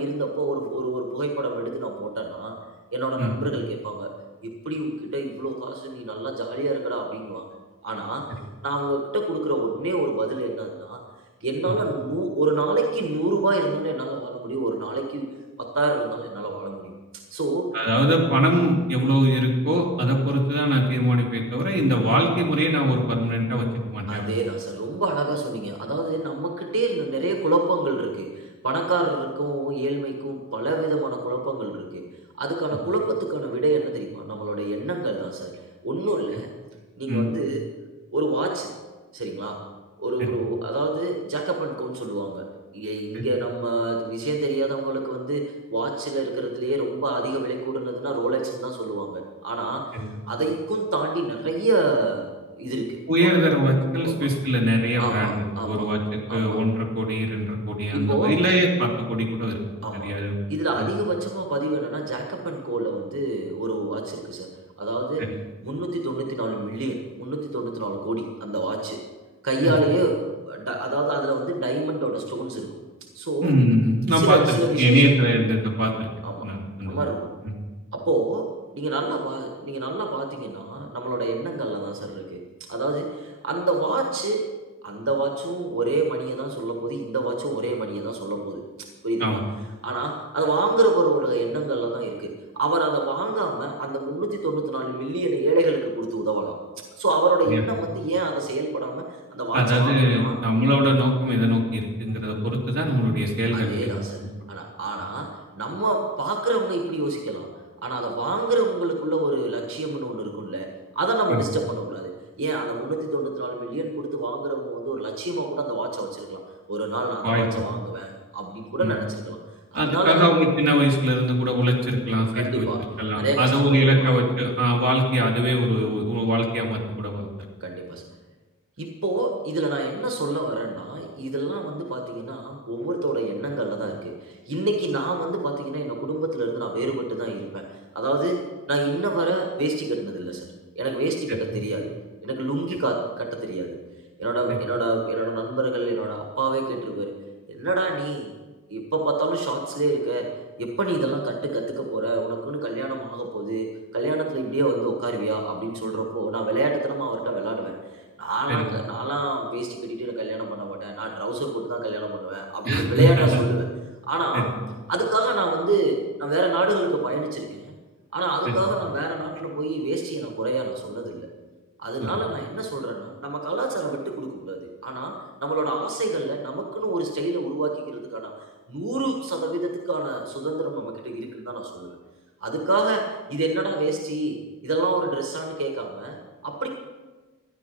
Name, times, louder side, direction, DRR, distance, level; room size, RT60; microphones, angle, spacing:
voice 1, 0.0-2.6 2.9-4.1 4.4-7.5 7.8-8.3 8.6-11.0 11.4-15.3 15.6-16.9 17.3-17.8 24.1-32.0 32.4-36.5 37.0-37.7 38.1-38.7 39.1-39.6 40.0-53.3 54.0-54.3 55.0-55.9 56.3-56.6 57.9-58.4 59.8-60.2 60.5-64.5 64.8-65.4 65.6-69.0 69.4-72.7 73.1-73.5 74.1-75.4 76.2-76.5 76.8-77.3 77.9-82.4 82.7-84.5 84.8-88.6 89.0-89.4 89.8-96.6 97.0-100.4 103.5-107.5 107.8-110.7 110.9-116.4 116.7-119.4 119.7-120.3 122.3-122.8 123.2-124.1 127.6-128.0 128.8-137.7 137.9-140.5 140.7-141.9 142.2-143.8 144.2-147.1 147.5-148.3 148.7-163.6 164.0-164.5 164.9-167.8 168.1-171.3 171.8-175.2 175.4-178.3 178.7-181.9 182.4-186.7, right 2 dB, 85° right, 3 dB, 1.4 m, -26 dB
voice 2, 17.7-24.3 37.1-37.3 40.2-40.3 43.1-43.2 49.9-50.1 53.1-55.3 55.6-56.0 56.3-59.6 60.0-60.3 60.8-60.9 65.2-65.3 69.6-69.7 73.4-76.1 76.4-77.1 89.2-89.4 97.5-97.6 99.5-103.9 111.3-111.4 117.2-117.7 118.8-119.0 119.7-122.7 123.0-127.3 141.5-141.6 158.5-158.7 162.6-163.4 164.3-164.5 168.4-168.5 172.0-172.2, equal, 50° right, -3 dB, 2.7 m, -22 dB
13.5 x 10.5 x 5.6 m, 1.2 s
head